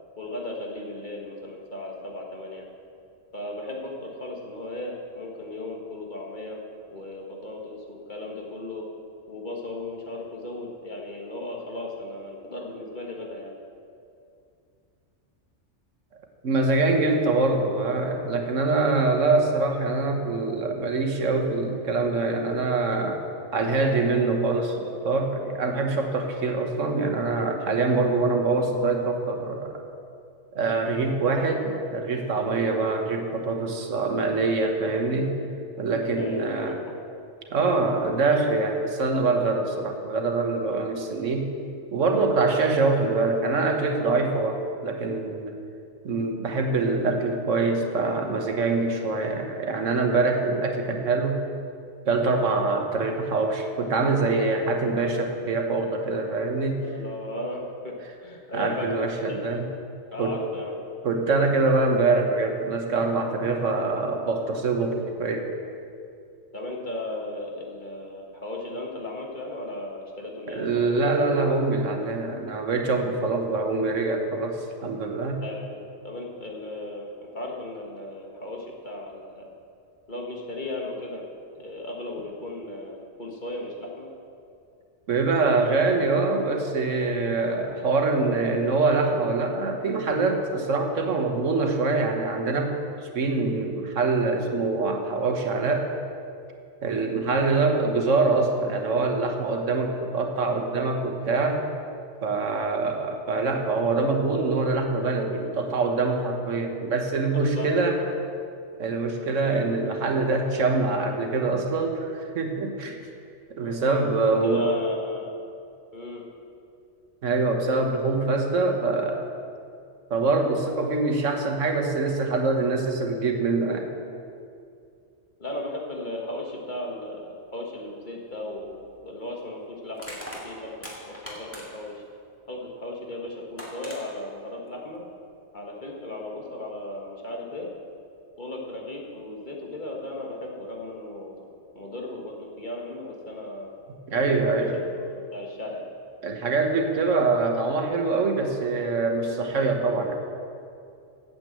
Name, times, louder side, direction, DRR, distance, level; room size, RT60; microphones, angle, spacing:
voice 1, 0.2-2.7 3.3-6.6 6.9-8.8 9.3-13.6 36.2-36.8 56.8-57.9 58.2-59.6 60.1-60.7 66.5-71.0 75.4-79.5 80.1-81.2 81.5-84.1 107.3-108.1 113.6-115.3 115.9-116.2 125.4-130.2 130.4-132.0 132.5-135.0 135.5-137.7 138.4-141.5 141.7-143.7 144.1-144.9 145.2-145.8, left 1 dB, 40° left, -1 dB, 1.6 m, -36 dB
voice 2, 16.4-23.2 23.5-29.7 30.5-35.4 35.8-36.8 37.5-41.5 41.9-45.5 46.0-51.4 52.0-56.8 58.5-59.7 60.2-60.4 61.0-65.5 70.5-75.4 85.1-92.8 93.1-95.9 96.8-101.6 102.2-108.0 108.8-113.0 113.6-114.7 117.2-119.3 120.1-123.9 144.1-144.8 146.2-150.2, right 3 dB, 85° right, 4 dB, 1.5 m, -24 dB
Crushing, 128.6-128.7 130.0-131.9 133.1-133.2 133.6-134.0, equal, 10° left, 1.9 m, -40 dB
9.1 x 8.2 x 7.6 m, 2.4 s
omnidirectional pair, 1.3 m